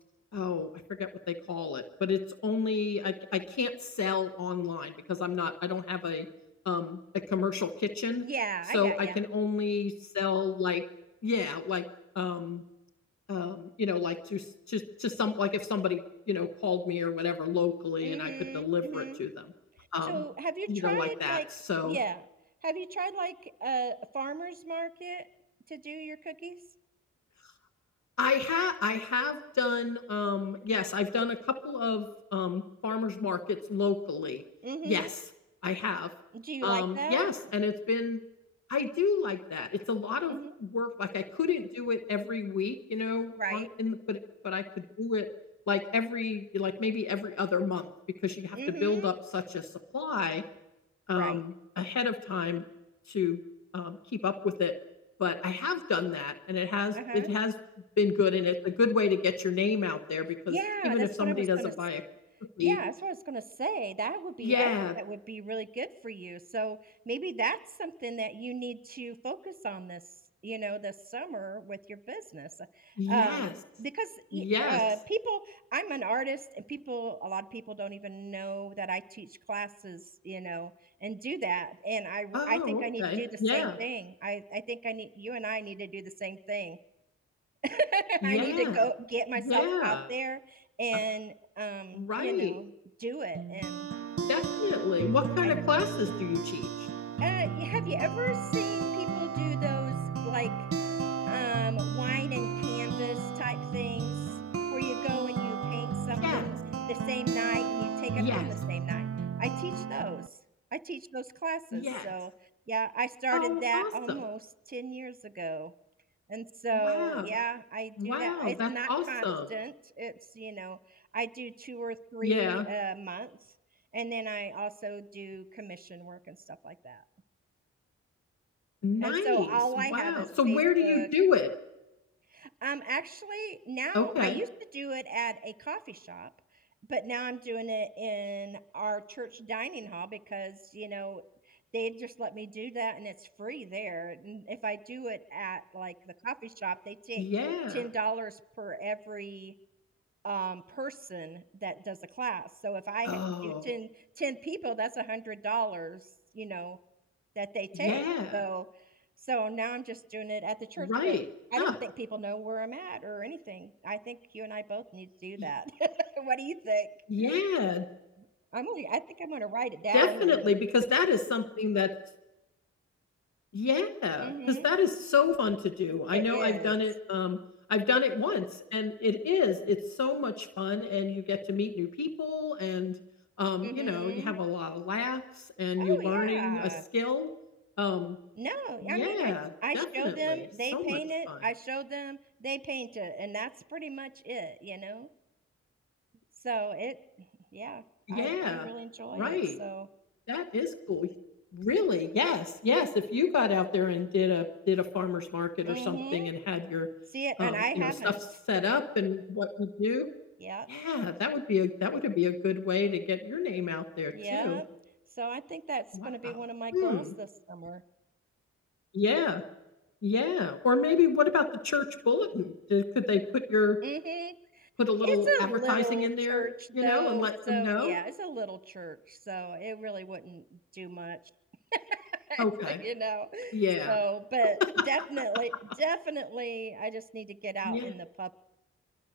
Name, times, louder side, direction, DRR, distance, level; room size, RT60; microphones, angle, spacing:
voice 1, 0.3-0.7 1.0-6.3 6.6-8.2 8.7-10.9 11.2-11.9 12.1-12.6 13.3-16.0 16.3-19.5 19.9-20.2 20.7-21.4 21.7-22.0 28.2-34.4 34.8-35.2 35.6-36.1 36.6-38.2 38.7-44.2 44.4-45.3 45.7-47.9 48.2-50.4 51.1-52.6 53.1-53.4 53.7-54.7 55.2-57.5 58.0-60.6 60.8-62.0 62.6-62.8 64.4-64.9 73.0-73.5 74.3-74.8 82.3-83.8 88.2-88.8 89.4-90.0 91.9-92.5 94.3-96.9 106.2-106.5 108.2-108.5 111.7-112.1 113.3-114.2 116.8-117.3 118.0-119.5 122.2-122.7 128.8-129.5 129.9-131.5 133.9-134.4 147.2-147.8 153.0-153.7 157.8-158.3 160.8-161.3 161.6-161.8 165.4-165.5 167.1-167.8 169.9-171.9 173.5-177.4 177.7-183.0 183.4-187.3 187.8-188.2 188.8-190.5 190.7-191.0 191.3-191.4 198.1-198.7 199.1-199.6 200.3-201.1 201.5-206.9 207.4-208.2 208.5-210.1 210.7-214.6 215.9-216.4 216.7-217.1 218.9-219.4 220.0-223.8 224.8-228.0 232.4-232.8 233.5-233.9 234.4-234.9 237.6-237.9, left 5 dB, 65° left, 10 dB, 1.3 m, -29 dB
voice 2, 8.2-9.2 18.0-19.2 20.1-21.5 21.8-22.2 22.6-25.3 25.7-26.6 34.6-35.1 36.3-37.3 40.3-40.5 43.4-43.7 48.5-49.1 51.1-51.4 56.9-57.3 60.5-61.7 62.6-70.0 70.4-72.5 72.8-73.5 73.8-80.7 81.0-86.8 87.6-92.7 93.0-93.9 95.4-95.5 97.2-100.0 100.2-101.0 101.3-104.2 104.7-106.6 106.9-109.1 109.4-110.2 110.7-112.3 112.7-114.4 114.7-115.7 116.3-123.4 123.9-127.0 129.0-131.1 132.3-134.5 134.7-136.3 136.9-141.2 141.7-147.3 147.7-149.5 150.2-153.9 154.2-156.1 156.3-156.8 157.4-158.0 158.3-158.7 159.3-161.2 161.5-166.9 167.2-167.3 168.5-170.3 174.2-174.7 176.1-176.7 183.6-184.3 185.8-186.8 188.4-189.3 189.6-195.1 196.4-197.0 197.5-197.8 198.1-199.9 205.7-206.3 207.1-208.2 210.4-210.7 214.1-214.7 215.2-217.8 223.8-224.7 225.0-231.2 231.7-234.6 234.9-238.3, right 4 dB, 30° right, 18 dB, 1.0 m, -34 dB
sound 1, 93.3-110.3, right 7 dB, 50° right, 0.7 m, -33 dB
24.0 x 23.0 x 6.6 m, 0.97 s
cardioid pair, 45°, 30 cm